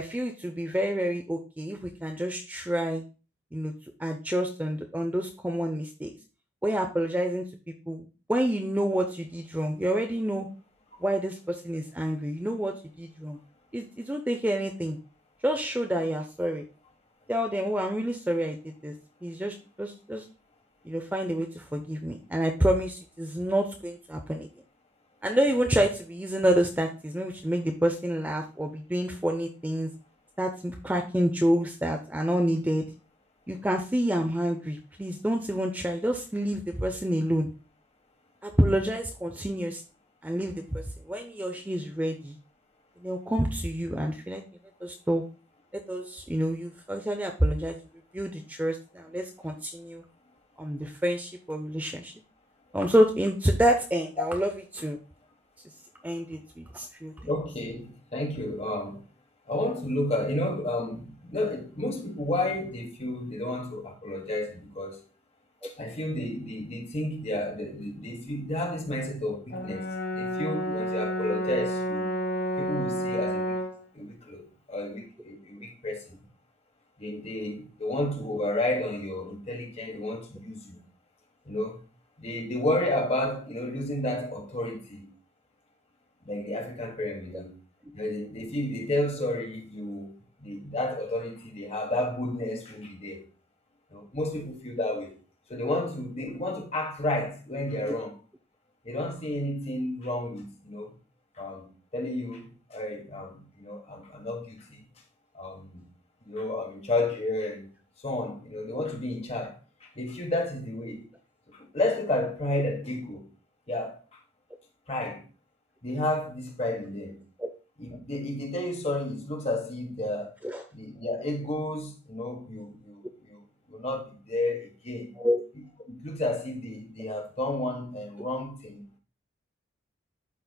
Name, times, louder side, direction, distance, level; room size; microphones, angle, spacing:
voice 1, 0.0-3.0 3.5-3.7 4.0-6.1 6.6-7.5 7.9-10.5 11.0-13.4 13.7-15.0 15.4-16.6 17.3-19.0 19.2-20.2 20.8-24.5 25.2-29.9 30.4-32.9 33.5-37.5 38.4-39.8 40.2-42.4 43.0-44.4 44.8-45.2 45.7-47.8 48.1-50.0 50.6-52.1 52.7-55.0 56.0-57.1 117.4-117.5 120.4-120.6 125.2-125.4, equal, 10° right, 0.4 m, -28 dB
voice 2, 57.2-59.0 59.5-65.0 65.6-72.1 72.6-73.6 73.9-76.2 77.0-80.8 81.4-81.8 82.2-85.1 86.2-87.5 87.9-90.1 90.4-93.2 93.9-95.2 95.5-98.2 98.8-101.0 101.3-104.8 105.3-105.9 106.2-107.7 108.0-111.1 111.5-113.3 113.7-114.2 114.9-115.2 115.8-117.2 117.8-120.3 120.7-123.4 123.7-125.1 125.9-128.8, left 1 dB, 30° left, 1.2 m, -32 dB
Brass instrument, 69.5-73.8, equal, 50° left, 0.9 m, -30 dB
12.0 x 4.1 x 2.2 m
head